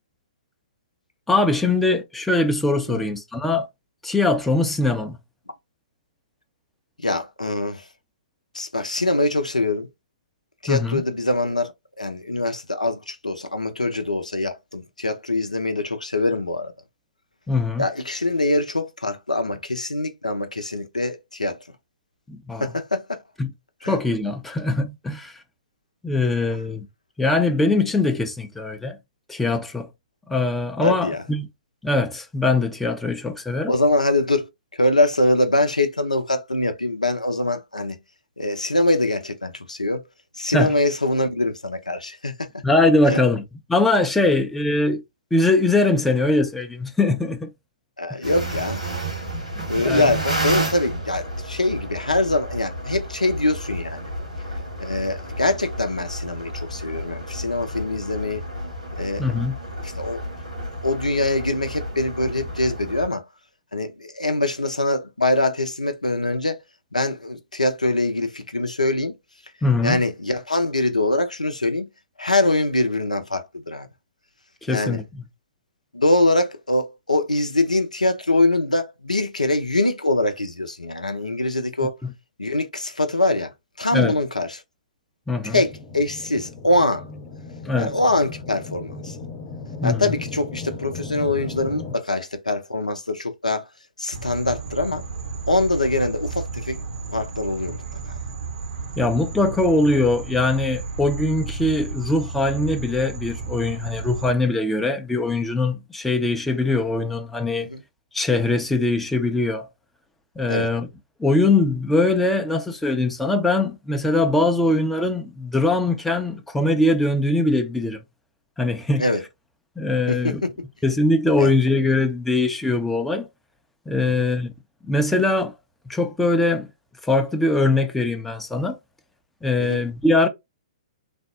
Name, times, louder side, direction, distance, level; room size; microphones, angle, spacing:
voice 1, 1.3-3.7 4.0-5.2 10.7-11.0 17.5-17.8 22.3-22.7 23.4-23.5 23.8-25.4 26.0-26.9 27.2-29.0 29.3-29.9 30.3-31.5 31.8-33.7 40.5-40.7 42.6-43.4 43.7-45.0 45.3-47.5 49.6-50.1 59.2-59.6 69.6-70.0 74.6-75.2 82.0-82.1 83.9-84.2 85.3-85.6 87.6-87.9 89.8-90.1 99.0-107.7 108.1-109.7 110.4-110.9 111.2-118.0 118.6-119.1 119.8-120.4 120.8-123.3 123.9-124.5 124.8-125.5 125.9-126.7 127.0-128.8 129.4-130.3, left 2 dB, 5° left, 0.4 m, -21 dB
voice 2, 7.0-7.8 8.5-9.9 10.6-11.7 12.0-16.7 17.8-21.6 22.6-23.2 23.8-24.0 30.8-31.2 33.7-34.5 34.8-38.0 38.4-40.0 40.3-42.5 43.1-43.2 48.0-48.8 49.7-54.1 54.8-58.4 59.0-59.3 59.8-60.2 60.6-63.2 63.7-66.6 66.9-69.1 69.8-71.9 72.2-73.9 74.7-75.0 75.9-82.0 82.4-83.5 83.8-84.6 85.4-87.1 87.8-89.2 89.8-93.7 94.0-95.0 95.5-96.8 97.1-97.8 107.6-107.8 110.5-110.7 119.0-119.2 120.1-120.4 121.4-121.5 124.0-124.3 129.6-129.8, left 2 dB, 90° left, 0.6 m, -23 dB
sound 1, 48.2-63.1, right 1 dB, 90° right, 1.5 m, -31 dB
low revers reverbs, 85.4-91.9, left 3 dB, 30° left, 0.8 m, -36 dB
sound 2, 94.1-104.3, right 4 dB, 60° right, 0.7 m, -33 dB
3.4 x 2.0 x 2.5 m
figure-of-eight pair, 120°, 4 cm